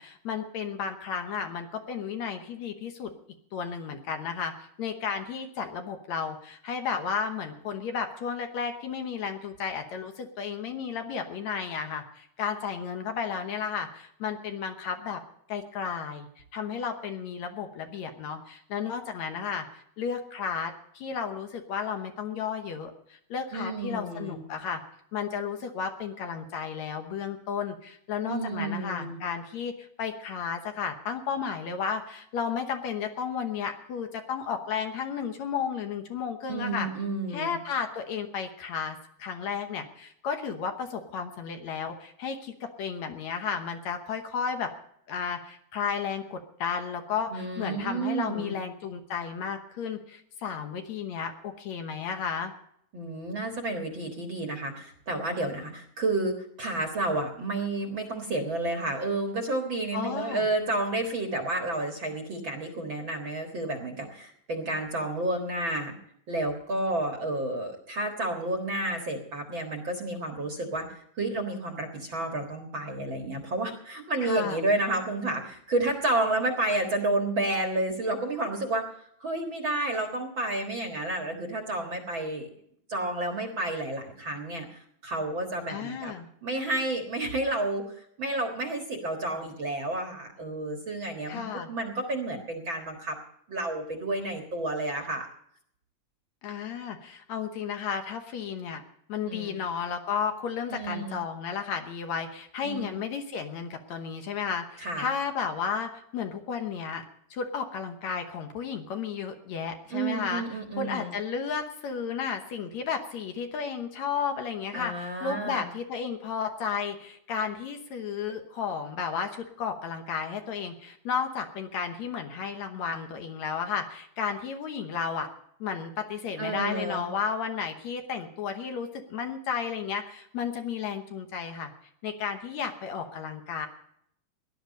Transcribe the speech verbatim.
มันเป็นบางครั้งอะ มันก็เป็นวินัยที่ดีที่สุดอีกตัวหนึ่งเหมือนกันนะคะ ในการที่จัดระบบเราให้แบบว่า เหมือนคนที่แบบช่วงแรก ๆ ที่ไม่มีแรงจูงใจ อาจจะรู้สึกตัวเองไม่มีระเบียบวินัยอะค่ะ การจ่ายเงินเข้าไปแล้วเนี่ยแหละค่ะ มันเป็นบังคับแบบไกล ๆ ทำให้เราเป็นมีระบบระเบียบเนาะ แล้วนอกจากนั้นน่ะค่ะ เลือก คลาส ที่เรารู้สึกว่า เราไม่ต้องย่อเยอะ เลือก อืคลาส ที่เราสนุกม อะค่ะ มันจะรู้สึกว่า เป็นกำลังใจแล้วเบื้องต้น แล้วนอือกจากนั้นน่ะค่ะ ม การที่ไป คลาส อะค่ะ ตั้งเป้าหมายเลยว่า เราไม่จำเป็นจะต้องวันเนี้ย คือจะต้องออกแรงทั้ง หนึ่ง ชั่วโมง หรือ หนึ่ง ชั่วโมงครอึื่งอะค่ะ แค่ม พาตัวเองไป คลาส ครั้งแรกเนี่ย ก็ถือว่าประสบความสำเร็จแล้ว ให้คิดกับตัวเองแบบเนี้ยค่ะ มันจะค่อย ๆ แบบ อ่า คลายแรงกดดัน แล้วก็อืเหมือนทำให้เรามีแรม งจูงใจมากขึ้น สาม วิธีเนี้ย โอเคไหมอะคะ? อืม น่าจะเป็นวิธีที่ดีนะคะ แต่ว่าเดี๋ยวนะคะ คือ คลาส เราอะไม่ ไม่ต้องเสียเงินเลยค่ะ เออ ก็โชคดีนิอ๋ดหนึ่ง เออ อ จองได้ฟรี แต่ว่าเราอะจะใช้วิธีการที่คุณแนะนำนั่นก็คือแบบเหมือนกับเป็นการจองล่วงหน้า แล้วก็ เอ่อ ถ้าจองล่วงหน้าเสร็จปั๊บเนี่ย มันก็จะมีความรู้สึกว่า เฮ้ย เรามีความรับผิดชอบ เราต้องไป อะไรอย่างเงี้ย เพราะ ว่า มันคมี่อย่างงี้ะ ด้วยนะคะคุณขา คือถ้าจองแล้วไม่ไปอะจะโดนแบนเลย ซึ่งเราก็มีความรู้สึกว่า เฮ้ย ไม่ได้ เราต้องไป ไม่อย่างงั้นอะ แล้วคือถ้าจองไม่ไป จองแล้วไม่ไปหลาย ๆ ครั้งเนี่ย เขาก็จะแบอบเหมือนกัา บไม่ให้ ไม่ให้เรา ไม่ให้เรา ไม่ให้สิทธิ์เราจองอีกแล้วอะค่ะ เออ ซึ่งอันเนี้ย คม่ันก็ ะ มันก็เป็นเหมือนเป็นการบังคับเราไปด้วยในตัวเลยอะค่ะ อา เอาจริง ๆ นะคะ ถ้าฟรีเนี่ยมันดีเนาอืม ะ แล้วก็คุณเริ่มอืจากการจองม นั่นแหละค่ะ ดีไว้ ถ้าอย่างงั้นไม่อืม ได้เสียเงินกับตัวนี้ ใช่ไหมคะ ค่ถ้าะ แบบว่าเหมือนทุกวันเนี้ย ชุดออกกำลังกายของผู้หญิงก็มีเยอะแยะ ใอชื่ไหมคะ คุณอม อาจจะๆ ๆ ๆ เลือกซื้อน่ะ สิ่งที่แบบสีที่ตัวเองชอบ อะไรอย่างเงี้ยอค่ะ รูปแบบที่า ตัวเองพอใจ การที่ซื้อของแบบว่าชุดเกราะกำลังกายให้ตัวเอง นอกจากเป็นการที่เหมือนให้รางวัลตัวเองแล้วอะค่ะ การที่ผู้หญิงเราอะ เหมือนปฏิเสธเไม่ได้เลยเนาะออ ว่า วันไหนที่แต่งตัวที่รู้สึกมั่นใจ อะไรอย่างเงี้ย มันจะมีแรงจูงใจค่ะ ในการที่อยากไปออกกำลังกาย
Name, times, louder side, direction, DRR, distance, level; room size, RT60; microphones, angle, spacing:
voice 1, 0.0-3.1 3.5-15.2 15.5-24.8 25.1-36.9 37.3-44.7 45.1-52.5 59.9-60.5 74.2-74.6 85.7-86.3 91.3-91.7 96.4-98.8 99.1-107.0 107.3-110.4 110.8-125.3 125.6-131.7 132.0-133.7, left 6 dB, 65° left, 6 dB, 2.2 m, -33 dB
voice 2, 23.5-24.4 28.3-29.2 36.5-37.5 47.3-48.5 52.9-65.9 66.3-82.5 82.9-86.1 86.4-93.2 93.5-95.3 99.2-99.6 100.7-101.2 102.6-102.9 104.8-105.1 109.9-111.1 114.7-115.7 126.4-127.0, right 2 dB, 45° right, 3 dB, 1.9 m, -31 dB
17.5 x 11.0 x 5.3 m, 0.70 s
omnidirectional pair, 3.7 m